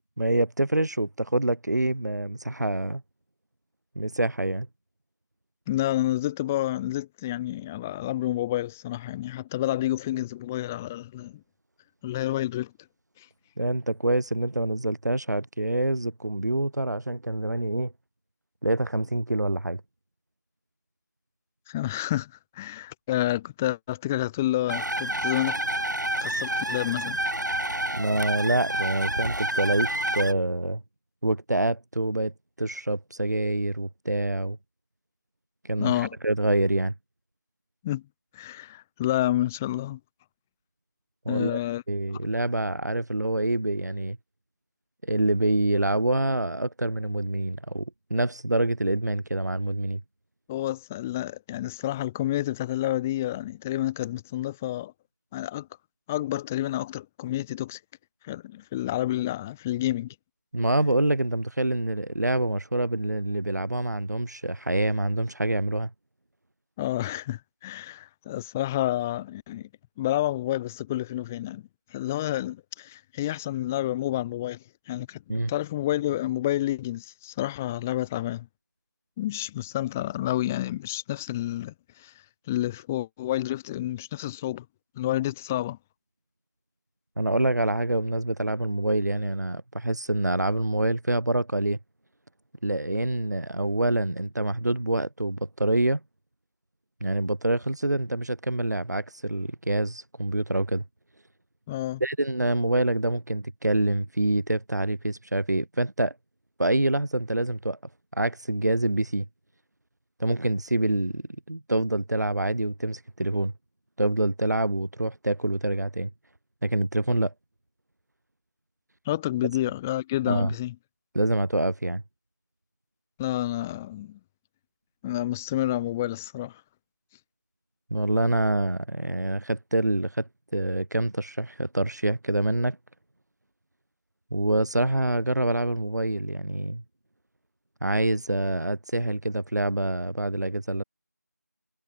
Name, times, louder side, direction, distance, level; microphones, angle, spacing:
voice 1, 0.2-3.0 4.0-4.7 13.6-17.9 18.6-19.8 27.9-30.8 31.2-32.3 32.6-34.6 35.6-36.9 41.3-41.6 41.9-44.2 45.0-50.0 60.5-65.9 75.3-75.5 87.2-91.8 92.6-96.0 97.0-100.8 102.0-106.2 106.6-107.8 108.1-109.3 110.2-113.5 114.0-116.1 116.6-117.3 120.3-120.5 121.1-122.0 127.9-132.8 134.3-136.8 137.8-140.8, right 1 dB, 70° right, 2.5 m, -26 dB
voice 2, 5.7-11.4 12.0-12.7 13.2-13.3 21.7-25.6 26.2-27.2 35.8-36.2 37.8-38.0 38.3-40.0 41.3-41.8 42.1-42.2 50.5-54.9 55.3-55.7 56.1-57.8 58.2-60.1 66.8-69.7 70.0-74.6 74.9-75.2 75.5-78.5 79.2-82.1 82.5-84.6 84.9-85.8 101.7-102.0 119.0-120.7 123.2-124.2 125.0-126.6, left 14 dB, 10° left, 1.4 m, -29 dB
sound 1, 24.7-30.3, right 1 dB, 90° right, 7.0 m, -29 dB
figure-of-eight pair, 170°, 10 cm